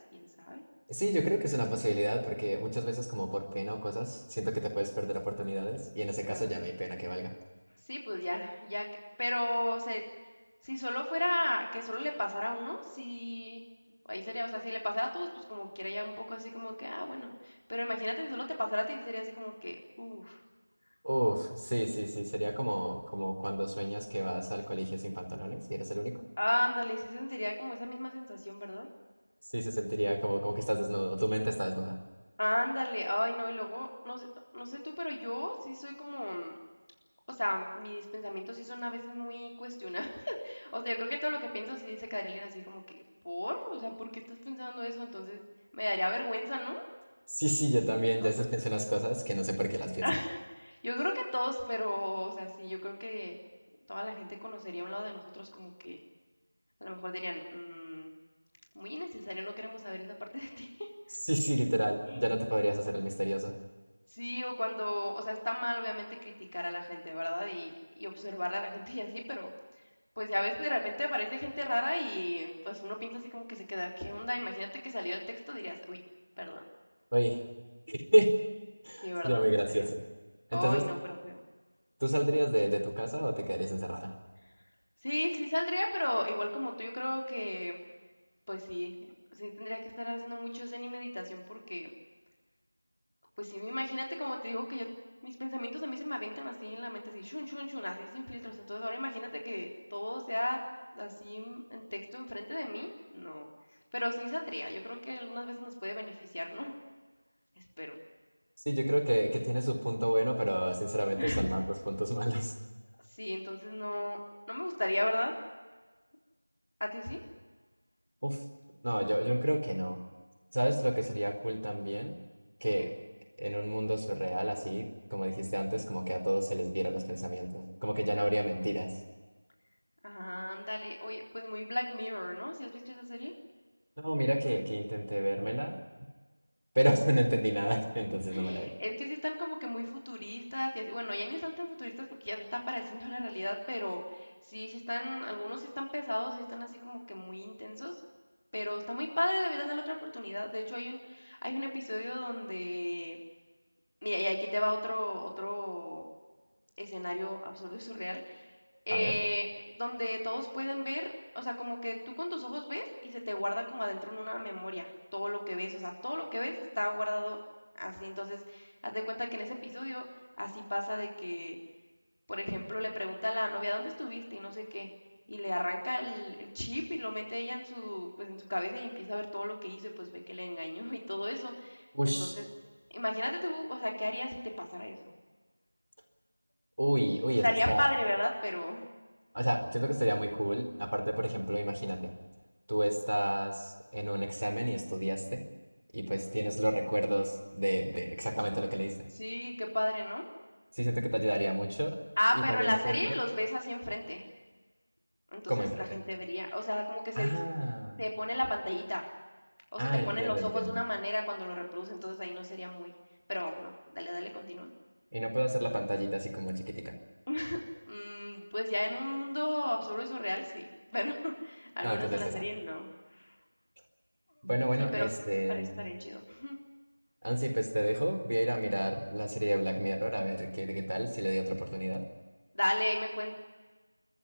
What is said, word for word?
quién sabe. Sí, yo creo que es una posibilidad porque muchas veces como por pena o cosas, siento que te puedes perder oportunidades y en ese caso Claro. ya no hay pena que valga. Sí, pues ya, ya, que- pero o sea, si solo fuera que solo le pasara a uno, sí, ahí sería, o sea, si le pasara a todos, pues como quiera ya un poco así como que, ah, bueno, pero imagínate si solo te pasara a ti, sería así como que, uff, Uf, sí, sí, sí, sería como, como cuando sueñas que vas al colegio sin pantalones y eres el único. ándale, sí sentiría como esa misma sensación, ¿verdad? Sí, se sentiría como, como que estás desnudo, tu mente está desnuda. Ándale, ay, no, y luego, no sé, no sé tú, pero yo sí soy como, o sea, mis pensamientos sí son a veces muy cuestionables. O sea, yo creo que todo lo que pienso sí se quedaría alguien así como que, ¿por? O sea, ¿por qué estás pensando eso? Entonces me daría vergüenza, ¿no? Sí, sí, yo también de O- esas pienso unas cosas que no sé por qué las pienso. yo creo que todos, pero, o sea, sí, yo creo que toda la gente conocería un lado de nosotros como que a lo mejor dirían, "Mm, muy innecesario, no queremos saber esa parte de ti". Sí, sí, literal, ya no te podrías hacer el misterioso. Sí, o cuando, o sea, está mal obviamente criticar a la gente, ¿verdad? Y, y observar a la gente y así, pero pues ya ves que de repente aparece gente rara y pues uno piensa así como que se queda, ¿qué onda? Imagínate que saliera el texto, dirías, uy, perdón. Oye, Sí, sería ¿verdad? muy Sería, gracioso. ay, Entonces, no, pero feo. ¿tú saldrías de, de tu casa o te quedarías encerrada? Sí, sí saldría, pero igual como tú, yo creo que, pues sí, sí tendría que estar haciendo mucho zen y meditación porque, pues sí, imagínate como te digo que yo, mis pensamientos a mí se me avientan así en la mente, así, chun, chun, chun, así sin filtros. Entonces ahora imagínate que todo sea así en en texto enfrente de mí, no. Pero sí saldría, yo creo que algunas veces nos puede beneficiar, ¿no? Espero. Sí, yo creo que, que tiene su punto bueno, pero sinceramente son más los puntos malos. Sí, entonces no, no me gustaría, ¿verdad? ¿A ti sí? Uf, no, yo, yo creo que no. ¿Sabes lo que sería cool también? ¿Qué? Que en un mundo surreal, así, como dijiste antes, como que a todos se les vieran los pensamientos, como que ya no habría mentiras. Ándale, oye, pues muy Black Mirror, ¿no? ¿Si has visto esa serie? No, mira que, que intenté vérmela, pero no entendí nada, entonces no me la vi. Es que sí están como que muy futuristas, y así- bueno, ya ni están tan futuristas porque ya se está pareciendo a la realidad, pero sí, sí están, algunos sí están pesados, sí están así como que muy intensos, pero está muy padre, deberías darle otra oportunidad. De hecho, hay un, hay un episodio donde, mira, y aquí te va otro, otro escenario absurdo y surreal, A ver. eh, donde todos pueden ver, o sea, como que tú con tus ojos ves y se te guarda como adentro en una memoria todo lo que ves, o sea, todo lo que ves está guardado así. Entonces, haz de cuenta que en ese episodio así pasa de que, por ejemplo, le pregunta a la novia, ¿dónde estuviste? Y no sé qué. Y le arranca el, el chip y lo mete ella en su, pues en su cabeza y empieza a ver todo lo que hizo y pues ve que le engañó y todo eso. Ush. Entonces, imagínate tú, o sea, ¿qué harías si te pasara eso? Uy, uy, eso Estaría está. padre, ¿verdad? Pero, O sea, siento que estaría muy cool. Aparte, por ejemplo, imagínate, tú estás en un examen y estudiaste y pues tienes los recuerdos de, de exactamente lo que leíste. sí, qué padre, ¿no? Sí, siento que te ayudaría mucho. Ah, Y pero en también la serie siento, los ves así enfrente. como Entonces la enfrente. gente vería, o sea, como que se, dis- Ah, se pone la pantallita. O se te ah, ponen entiendo, los ojos de una entiendo. manera cuando lo reproduce, entonces ahí no sería muy. Pero bueno, dale, dale, continúa. Y no puedo hacer la pantallita así como chiquitica. Mm, pues ya en un mundo absurdo y surreal, sí. Pero al No, menos en entonces la esa. serie no. Bueno, Sí, bueno, pero parece este. estaré chido. Ansi, pues te dejo. Voy a ir a mirar la serie de Black Mirror a ver qué, qué tal, si le doy otra oportunidad. Dale, ahí me cuentas.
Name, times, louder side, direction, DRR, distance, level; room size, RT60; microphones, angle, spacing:
voice 1, 0.1-0.6 6.3-6.6 7.9-8.9 9.2-10.0 10.6-13.6 14.1-20.4 26.4-28.9 32.4-34.3 34.5-36.6 37.4-45.4 45.7-46.8 48.2-48.3 50.0-53.4 53.9-56.0 56.8-58.1 58.7-60.9 62.1-62.2 64.1-69.5 70.2-76.0 76.4-76.6 79.0-79.9 80.5-81.0 81.2-81.4 85.0-87.8 88.5-88.9 89.3-91.9 93.4-94.9 95.2-100.6 100.9-103.5 103.9-106.7 107.8-108.0 111.1-111.5 113.2-114.2 114.5-115.3 116.8-117.2 122.8-122.9 128.1-128.4 130.0-133.3 138.3-148.0 148.5-153.2 154.0-156.1 156.8-158.5 158.9-159.5 159.8-161.1 161.3-167.4 167.8-170.1 170.4-171.6 172.3-174.9 175.3-182.4 182.9-185.1 187.4-188.8 196.1-196.4 199.2-200.3 202.2-204.2 205.3-207.4 208.0-209.1 209.7-212.9 213.3-214.7 217.3-217.6 217.9-223.3 224.8-225.1 225.5-226.6 232.5-233.3, left 1 dB, 45° left, 1 dB, 3.9 m, -35 dB
voice 2, 0.9-7.3 21.0-26.2 29.5-32.0 47.3-50.1 61.2-63.5 77.1-77.4 77.9-78.3 78.8-80.0 80.5-80.8 82.0-84.1 108.7-112.5 118.2-118.4 118.8-120.0 120.5-122.2 122.6-122.9 123.4-128.9 134.0-135.8 136.7-138.7 158.9-159.1 181.9-182.3 186.8-187.8 189.3-192.1 192.7-195.5 195.9-199.1 200.8-202.0 202.3-203.0 205.5-206.0 207.2-208.0 209.8-210.7 215.1-216.9 221.8-222.4 224.4-225.8 227.2-232.1, equal, 70° right, 6 dB, 4.4 m, -31 dB
27.0 x 14.0 x 10.0 m, 1.3 s
figure-of-eight pair, 175°, 0 cm